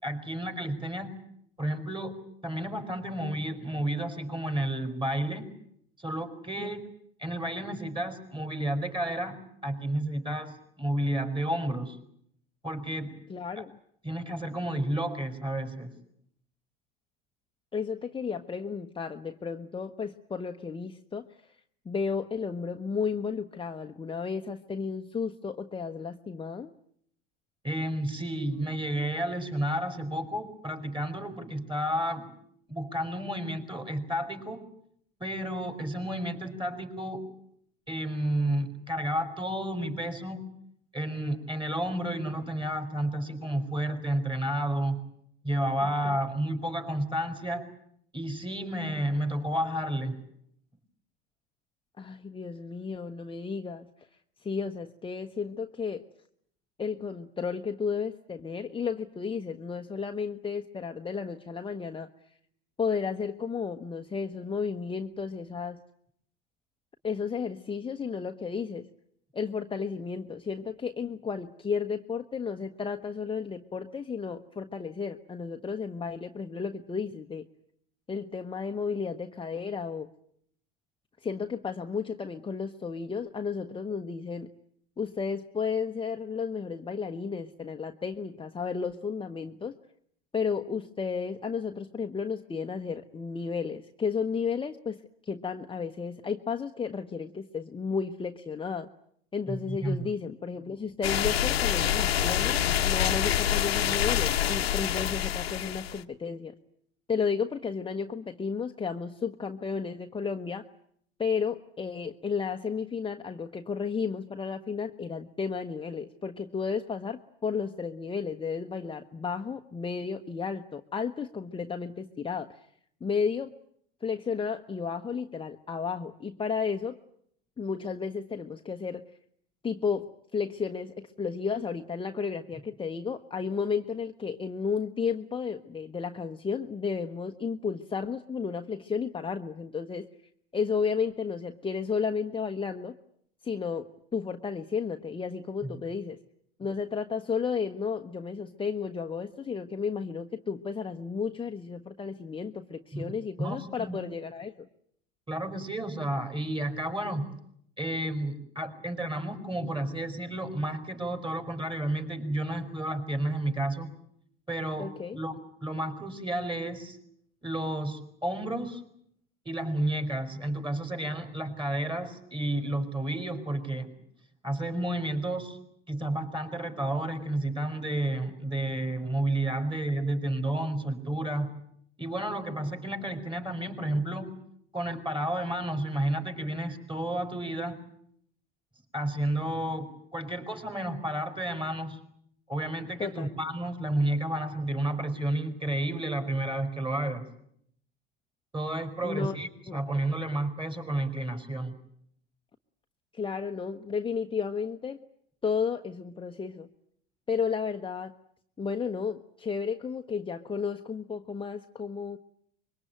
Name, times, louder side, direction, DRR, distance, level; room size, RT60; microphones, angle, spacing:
voice 1, 0.0-1.1 1.6-2.2 2.4-5.5 6.0-6.8 7.2-12.0 12.6-13.1 13.6-13.7 14.0-15.9 27.6-32.3 32.7-34.6 35.2-37.2 37.9-40.4 40.9-45.0 45.4-47.7 48.1-50.2 99.5-100.1 145.6-145.7 152.9-153.1 153.4-154.0 155.3-157.3 157.8-163.9 164.5-167.0 167.4-168.8 169.4-173.9 174.4-175.6 175.9-181.6 182.0-184.3 184.7-187.8 188.9-192.0 192.5-197.2 198.5-201.7, right 1 dB, 15° right, 7 dB, 5.8 m, -31 dB
voice 2, 13.3-13.8 17.7-21.6 21.8-26.7 45.8-46.2 52.0-54.1 54.4-56.0 56.8-62.1 62.8-65.8 67.0-68.9 69.3-77.5 78.1-80.1 81.2-84.5 85.0-89.7 90.3-98.9 99.3-106.5 107.1-110.7 111.2-122.7 123.0-123.5 124.0-127.0 127.6-129.1 129.6-140.1 140.5-142.9 143.4-146.2 146.6-154.7 164.8-165.2 193.0-193.3 199.0-199.4 199.7-199.8 203.1-205.0 205.4-206.7 207.3-208.1 208.6-212.2, left 5 dB, 15° left, 5 dB, 1.1 m, -33 dB
sound 1, 101.0-106.0, left 11 dB, 80° left, 1.1 m, -26 dB
25.0 x 23.0 x 9.2 m, 0.69 s
hypercardioid pair, 80°, 30 cm